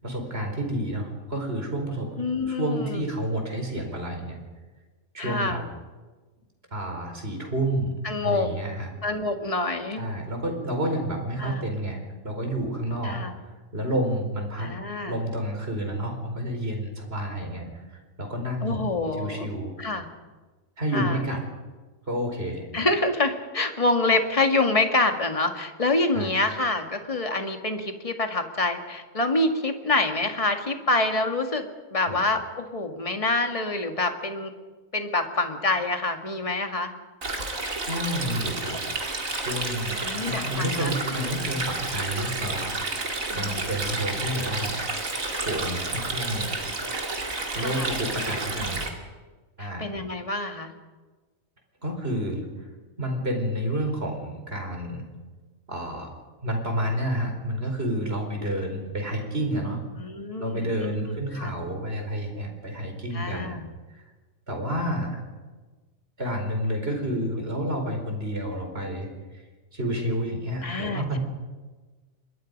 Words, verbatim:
ประสบการณ์ที่ดีเนาะ ก็คือช่วงประสบ อืช่วงที่เขาม งดใช้เสียงไปแล้ว อย่างเงี้ย ชค่วง่แบบ ะ อ่า สี่ทุ่ม สงอะไรอย่บ างเงี้ยครับ สงบหน่อย ใช่ เราก็ เราก็ยังแบบไม่คเข้าเต่ะ นท์ไง เราก็อยู่ข้างนอคก ่ะ แล้วลมมันพอัด ลา มตอนกลางคืนอะเนาะ มันก็จะเย็นสบาย อย่างเงี้ย เราก็นั่งโอ้โฮ ชิล ค่ะ ๆ ถ้าคยุ่งไม่ะ กัด ก็โอเค วงเล็บ ถ้ายุงไม่กัดอะเนาะ แล้วอย่าใงเงี้ยช่ ๆ ค่ะ ก็คืออันนี้เป็นทริปที่ประทับใจ แล้วมีทริปไหนไหมคะที่ไปแล้วรู้สึกแบบว่า โอ้โฮ ไม่น่าเลย หรือแบบเป็น เป็นแบบฝังใจอะค่ะ มีไหมอะคะ? ก็มีอยู่ครับ ซึ่ง อืม อยากฟมันังคไม่เชิง ะ มันไม่เชิงฝังใจนะ แต่ว่ามันเป็นอะไรที่แบบว่า โอ้โฮ มันค่อนข้าง เขาเครี่ยกว่า ะ อุกอาจแล้วกัน อา เป็นยังไงบ้างอะคะ? ก็คือมันเป็นในเรื่องของการ อ่า มันประมาณเนี้ยครับ มันก็คือเราไปเดิน ไป hiking อะเนาะ อืเราไปเดินม คขึ้นเข่ะ า ไปอะไรอย่างเงี้ย ไป hiking อกัน า แต่ว่า อย่างหนึ่งเลย ก็คือ แล้วเราไปคนเดียว เราไปชิล ๆ อย่างเงี้ย อา เราว่ามัน จ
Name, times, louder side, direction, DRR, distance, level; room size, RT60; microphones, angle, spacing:
voice 1, 0.0-2.1 2.5-4.4 5.1-5.6 6.7-8.0 8.2-8.9 9.9-13.2 13.7-14.7 15.1-18.9 19.1-19.7 20.8-21.4 22.1-22.7 26.1-26.3 32.1-32.2 37.8-38.7 39.4-40.0 40.2-44.7 45.4-46.5 47.5-48.8 49.6-49.9 51.8-52.5 53.0-55.1 55.7-56.1 56.4-59.8 60.4-63.6 63.9-64.0 64.5-65.2 66.2-69.4 69.7-71.2, right 1 dB, 45° right, 3 dB, 4.9 m, -30 dB
voice 2, 2.2-3.1 5.2-5.7 8.0-8.5 9.0-10.0 11.4-11.6 13.0-13.3 14.6-15.2 18.6-19.5 19.8-20.1 20.9-21.2 22.7-31.7 31.9-34.5 34.9-36.9 40.0-40.9 43.3-43.6 47.6-47.9 49.6-50.7 60.0-61.5 63.1-63.7 70.6-71.2, left 2 dB, 25° left, 5 dB, 2.0 m, -26 dB
Stream, 37.2-48.9, right 2 dB, 70° right, 3.1 m, -30 dB
26.5 x 22.0 x 5.4 m, 1.3 s
omnidirectional pair, 1.4 m